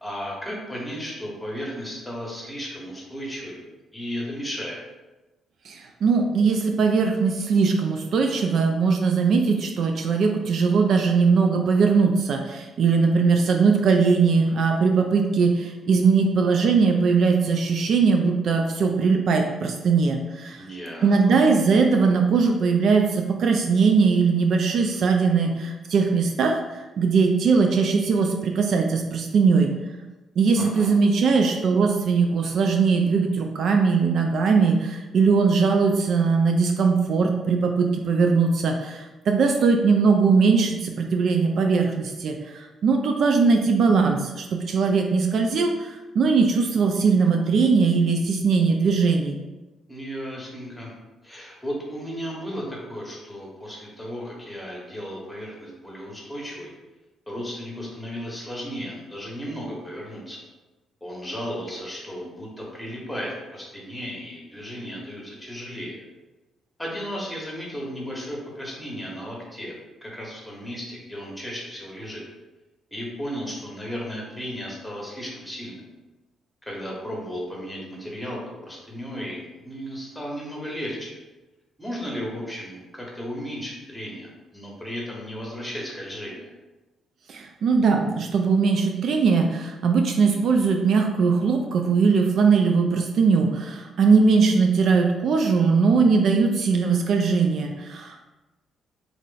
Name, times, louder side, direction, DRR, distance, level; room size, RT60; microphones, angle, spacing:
voice 1, 0.0-3.7 3.9-4.8 20.6-21.4 30.6-30.9 49.9-50.9 51.2-56.7 57.3-60.4 61.0-66.0 66.8-69.7 70.0-72.2 72.9-75.9 76.7-81.2 81.8-86.5, equal, 5° left, -3 dB, 1.1 m, -35 dB
voice 2, 5.7-20.6 21.0-29.7 30.4-49.4 87.3-98.3, right 5 dB, 65° right, 3 dB, 0.3 m, -20 dB
3.2 x 2.4 x 3.8 m, 1.1 s
cardioid pair, 90°, 0 cm